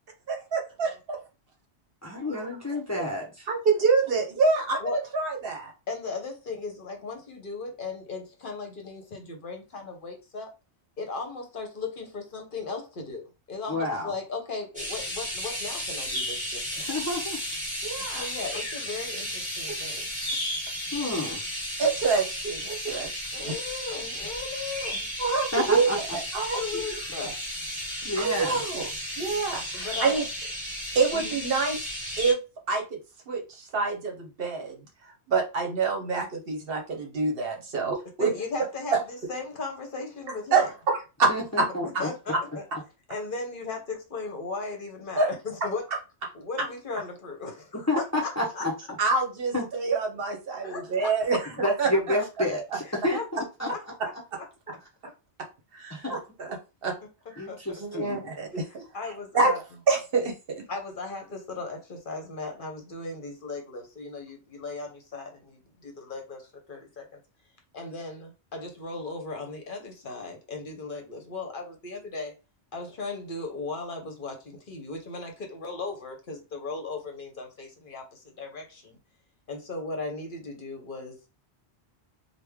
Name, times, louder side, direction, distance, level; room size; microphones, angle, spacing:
voice 1, 0.3-0.9 2.3-2.5 3.0-3.1 3.5-5.7 17.8-18.3 21.8-23.1 23.4-23.5 25.2-26.6 26.9-27.0 28.2-28.9 29.2-30.2 30.9-31.8 32.2-32.4 32.7-32.8 33.3-34.7 35.3-38.3 40.5-41.3 45.2-45.3 49.0-51.4 51.8-51.9 55.7-56.6 56.8-56.9 57.8-58.8 59.3-59.5 59.9-60.6, right 4 dB, 60° right, 0.9 m, -26 dB
voice 2, 2.0-3.5 13.7-14.1 16.8-17.4 20.9-21.4 25.5-26.0 26.4-26.6 28.0-28.6 41.3-42.1 47.9-48.7 49.5-49.7 51.6-53.7 55.9-56.2 57.4-58.3, left 1 dB, 20° left, 0.6 m, -29 dB
voice 3, 5.9-10.5 11.0-16.8 18.1-20.1 23.3-25.1 26.5-27.4 29.7-30.2 31.1-31.4 38.2-40.7 42.0-42.6 43.1-45.8 46.3-48.6 50.6-51.4 52.8-53.2 53.7-54.1 54.4-54.5 57.5-58.0 58.7-59.6 60.7-67.2 67.7-72.3 72.7-79.0 79.5-81.4, left 3 dB, 55° left, 0.8 m, -37 dB
sound 1, 14.7-32.3, equal, 5° right, 1.1 m, -34 dB
3.1 x 2.2 x 3.4 m
omnidirectional pair, 1.2 m